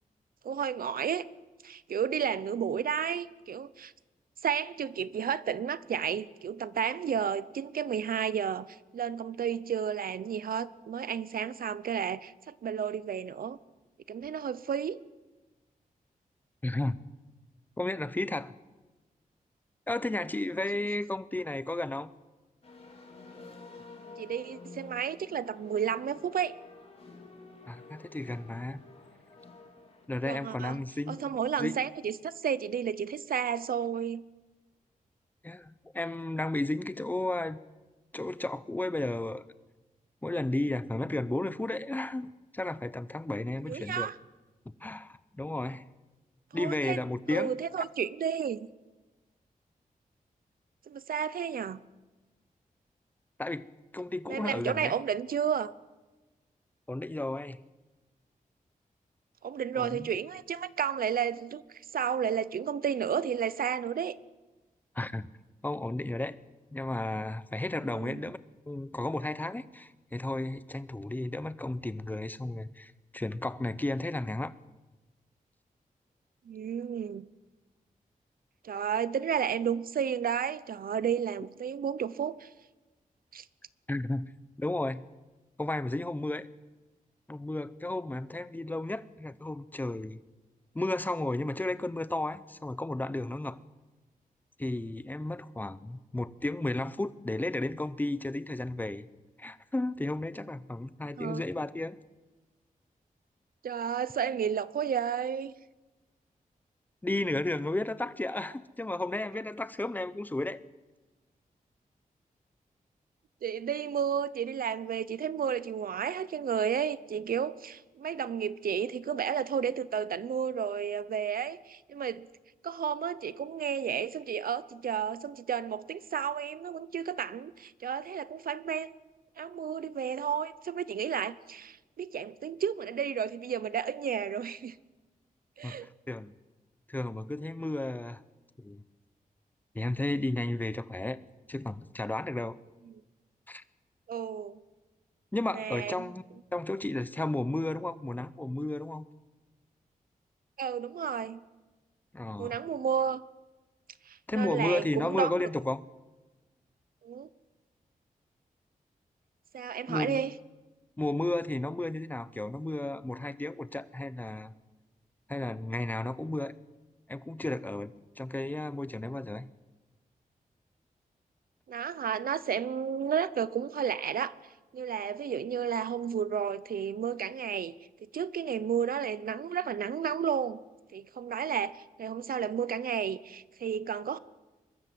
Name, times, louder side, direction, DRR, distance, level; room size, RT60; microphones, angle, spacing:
voice 1, 0.4-1.2 1.6-3.9 4.4-13.6 14.1-15.0 24.2-26.5 30.2-30.8 31.1-34.2 43.7-44.1 46.5-47.0 47.3-48.7 50.9-51.8 54.3-55.7 59.4-64.2 67.8-68.2 76.5-77.3 78.6-82.5 83.3-83.4 101.2-101.4 103.6-105.5 113.4-122.3 122.6-128.9 129.4-134.8 135.6-135.9 144.1-144.6 145.5-146.1 150.6-151.4 152.4-153.2 154.1-155.3 157.0-157.3 159.5-160.3 171.7-174.3 174.7-177.8 178.1-180.6 180.9-184.2, right 8 dB, 90° right, 17 dB, 0.8 m, -32 dB
voice 2, 16.6-17.0 17.8-18.5 19.9-22.1 27.7-28.8 30.1-31.2 31.6-31.8 35.4-37.6 38.1-39.4 40.2-44.1 44.8-45.8 46.5-47.8 53.4-53.7 53.9-54.9 56.9-57.6 59.8-60.1 64.9-65.3 65.6-66.4 66.7-68.4 68.7-74.5 83.9-84.3 84.6-85.0 85.6-86.5 87.3-90.2 90.7-93.6 94.6-99.1 99.4-102.0 107.0-110.6 135.6-136.3 136.9-138.2 138.6-138.8 139.7-141.2 141.5-142.6 143.5-143.6 145.3-146.2 146.5-149.1 152.1-152.6 154.3-155.8 159.9-160.2 161.0-164.5 165.3-166.5 167.1-169.5, left 2 dB, 10° left, 15 dB, 0.7 m, -33 dB
sound 1, 22.6-30.1, left 3 dB, 45° left, 3.9 m, -50 dB
24.0 x 21.0 x 7.7 m, 1.2 s
wide cardioid pair, 170°, 15 cm